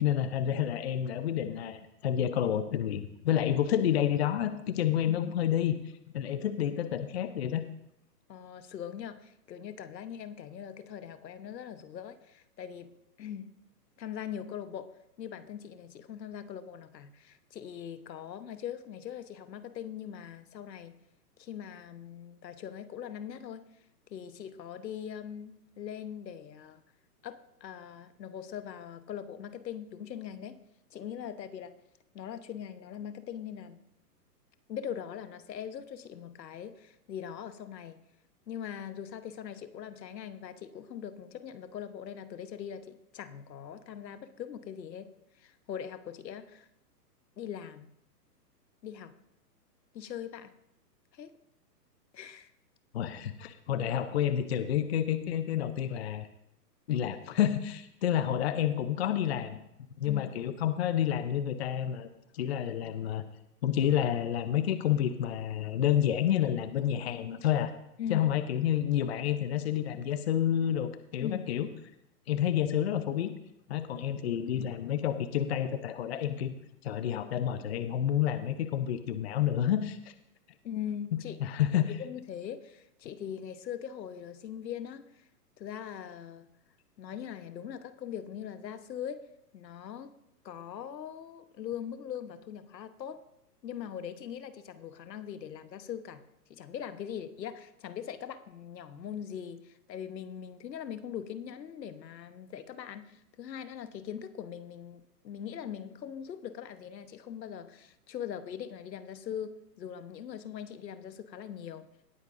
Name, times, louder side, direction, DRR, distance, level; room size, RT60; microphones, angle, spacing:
voice 1, 0.0-5.8 6.1-7.6 52.9-56.3 56.9-59.6 60.0-62.1 62.3-63.2 63.6-67.7 68.1-71.7 72.3-73.3 73.7-76.5 76.8-80.1 81.4-81.9, left 10 dB, 40° left, 11 dB, 0.6 m, -29 dB
voice 2, 5.0-5.5 6.4-6.7 8.3-12.9 13.2-13.5 14.0-14.9 15.2-20.9 21.4-23.7 24.1-26.8 27.2-30.6 30.9-31.7 32.1-33.8 34.7-38.0 38.5-46.7 47.4-47.9 48.8-49.1 49.9-50.5 51.1-51.3 52.1-52.5 60.1-60.3 68.0-68.3 71.2-71.5 73.7-73.9 74.6-74.7 80.6-81.4 81.7-85.3 85.6-86.5 87.0-89.3 89.5-90.1 90.4-93.2 93.6-96.2 96.5-111.9, left 9 dB, 80° left, 11 dB, 1.1 m, -41 dB
18.0 x 8.4 x 2.6 m, 0.80 s
hypercardioid pair, 155°, 49 cm